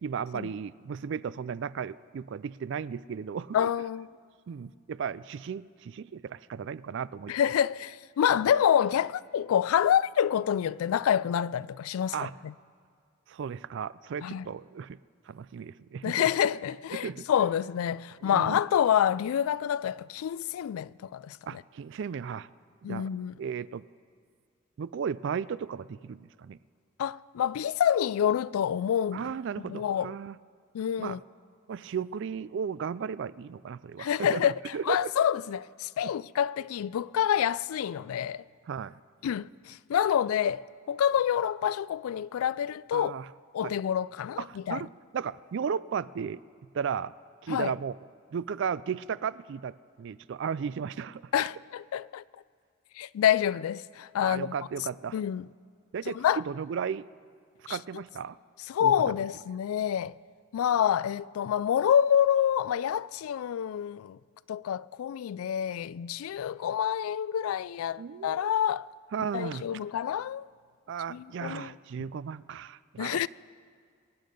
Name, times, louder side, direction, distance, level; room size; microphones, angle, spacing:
voice 1, 0.0-3.7 4.5-7.4 12.1-12.3 13.3-15.0 15.3-16.3 16.9-17.3 18.2-18.6 21.5-22.5 22.8-23.0 23.4-23.8 24.8-26.6 29.1-30.4 31.0-31.2 31.7-35.1 36.0-36.1 38.7-39.0 42.9-43.3 43.6-43.7 44.4-46.4 46.7-47.1 47.4-48.0 48.3-51.3 54.2-55.2 55.9-57.1 57.6-58.4 58.8-59.2 68.0-68.5 69.1-69.6 70.9-73.3, right 7 dB, 55° right, 0.3 m, -35 dB
voice 2, 3.5-4.1 7.3-12.5 14.2-14.5 16.0-21.6 22.8-23.3 27.0-29.2 29.6-30.1 30.7-31.2 34.0-38.4 39.2-43.1 43.5-44.8 47.5-47.7 51.3-52.2 53.0-54.5 55.1-55.5 56.1-56.4 57.7-57.8 58.7-60.2 60.5-64.2 64.5-68.9 69.3-70.5 71.1-71.7 72.0-72.1 73.0-73.3, left 9 dB, 80° left, 0.3 m, -27 dB
23.5 x 9.5 x 5.2 m
head